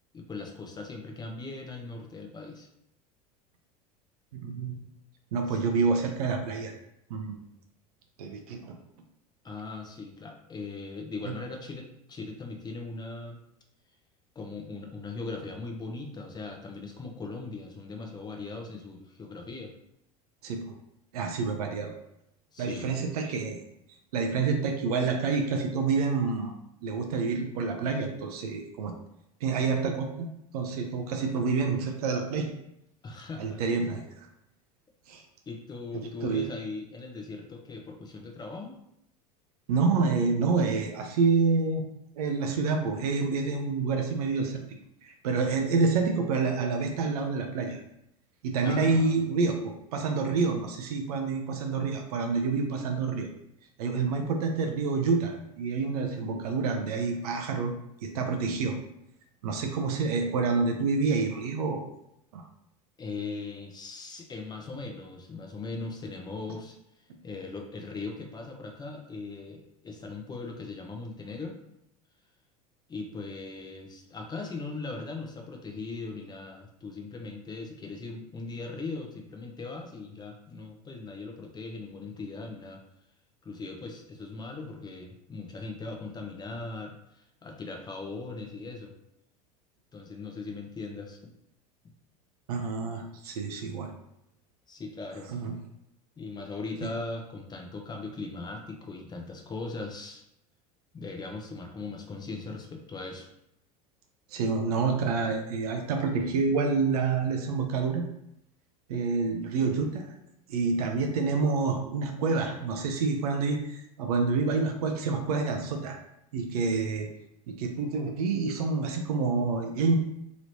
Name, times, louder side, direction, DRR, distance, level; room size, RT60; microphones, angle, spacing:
voice 1, 0.1-2.7 5.5-5.6 9.4-13.4 14.4-19.7 22.5-23.0 33.0-33.6 35.5-38.8 48.6-49.1 63.0-66.8 67.2-71.6 72.9-82.8 83.4-88.9 89.9-91.3 91.8-91.9 94.7-95.4 96.2-100.2 100.9-103.3, left 3 dB, 20° left, 2 dB, 0.6 m, -39 dB
voice 2, 4.3-4.8 5.3-6.7 7.1-7.3 8.2-8.8 20.4-20.6 21.1-21.9 22.6-23.6 24.1-26.5 26.8-28.9 29.4-32.5 33.4-34.3 35.1-35.2 35.9-36.4 39.7-41.8 42.2-44.6 45.0-47.8 48.4-53.3 53.8-57.7 58.0-58.8 59.4-61.8 62.3-62.4 92.5-93.9 95.3-95.6 104.3-108.1 108.9-110.1 110.5-116.0 116.3-117.1 117.5-119.9, right 4 dB, 75° right, 4 dB, 0.5 m, -28 dB
3.0 x 3.0 x 2.6 m, 0.81 s
hypercardioid pair, 85°, 20 cm